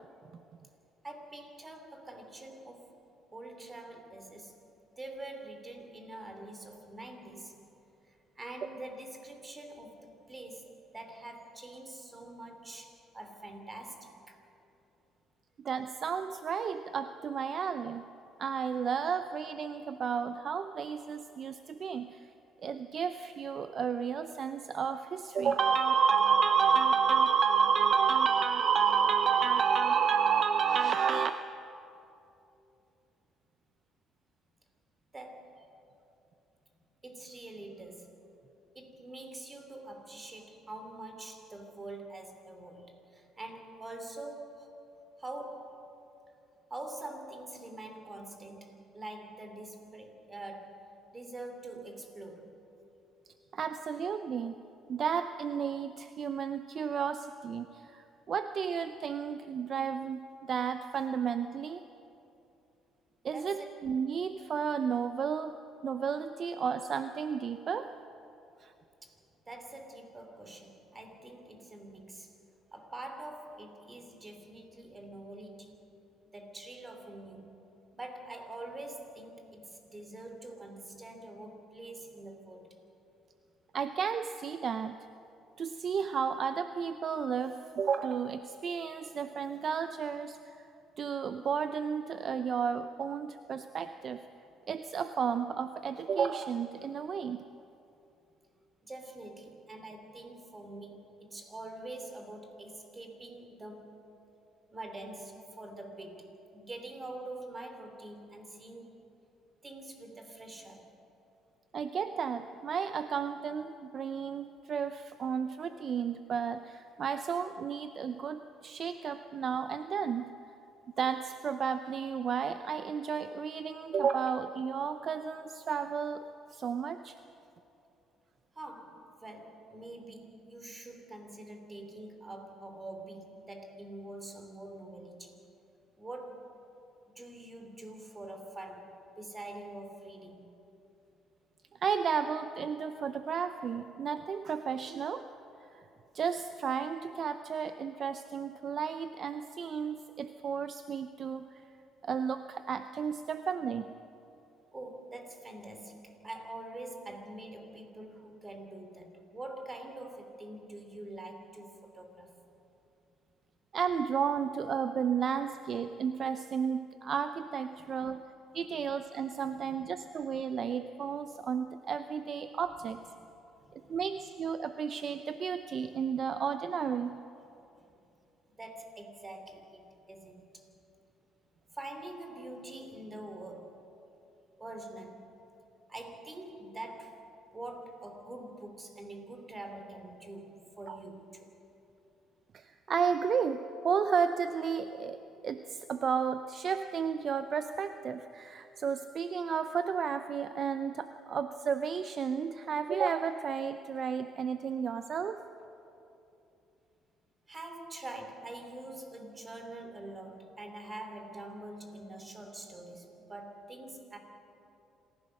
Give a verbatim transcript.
I picked up a collection of old travel essays. They were written in the early of nineties, and the description of the place that have changed so much are fantastic. That sounds right up to my alley. I love reading about how places used to be. It gives you a real sense of history. That it really does. It makes you to appreciate how much the world has evolved, and also how how some things remain constant, like the display, uh, deserve to explore. Absolutely. That innate human curiosity. What do you think drive that fundamentally? Is That's it it. need for a novel novelty or something deeper? That's a deeper question. I think it's a mix. A part of it is definitely a novelty, the thrill of a new. But I always think it's deserved to understand our place in the world. I can see that. To see how other people live, to experience different cultures, to broaden uh, your own perspective. It's a form of education in a way. Definitely, and I think for me, it's always about escaping the muddance for the bit, getting out of my routine and seeing things with a fresh eye. I get that. My accountant brain thrives on routine, but my soul need a good shake up now and then. That's probably why I enjoy reading about your cousin's travel so much. Huh, well, maybe you should consider taking up a hobby that involves some more novelty. What do you do for a fun besides of reading? I dabbled into photography, nothing professional, just trying to capture interesting light and scenes. It forced me to uh, look at things differently. Oh, that's fantastic. I always admire people who can do that. What kind of a thing do you like to photograph? I'm drawn to urban landscape, interesting architectural details, and sometimes just the way light falls on everyday objects. It makes you appreciate the beauty in the ordinary. That's exactly it, isn't it? Finding a beauty in the wo- original. I think that what a good books and a good travel can do for you too. I agree wholeheartedly. It's about shifting your perspective. So, speaking of photography and observation, have you ever tried to write anything yourself? Have tried. I use a journal a lot and I have dabbled in the short stories, but things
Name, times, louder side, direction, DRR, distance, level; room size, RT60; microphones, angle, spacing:
voice 1, 1.0-3.0 3.3-4.6 5.0-7.6 8.0-14.4 35.1-35.7 37.0-38.1 38.7-44.7 45.2-45.8 46.7-52.6 63.3-63.6 69.0-69.2 69.5-72.3 72.7-75.8 76.3-77.6 77.9-82.7 98.8-104.0 104.7-109.0 109.6-110.9 128.5-135.4 136.0-136.5 137.1-140.5 154.7-162.3 167.8-168.2 168.7-168.8 169.5-169.7 173.5-174.0 177.8-177.9 178.6-180.7 181.7-183.8 184.6-185.3 185.9-191.5 195.2-195.3 207.5-214.2, right 2 dB, 20° right, 5 dB, 3.0 m, -45 dB
voice 2, 15.6-18.0 18.4-22.3 22.6-31.5 51.8-51.9 53.5-54.6 54.9-61.8 63.2-65.6 65.8-67.9 68.6-68.7 83.7-85.0 85.6-90.7 91.0-94.2 94.7-97.4 111.7-120.2 121.0-127.2 141.8-145.3 145.7-145.9 146.1-151.6 152.0-153.9 163.7-168.2 168.5-173.0 173.7-177.2 190.9-191.0 192.5-195.2 195.4-205.4, right 7 dB, 45° right, 10 dB, 0.6 m, -32 dB
27.0 x 15.5 x 6.5 m, 2.9 s
cardioid pair, 105°, 0 cm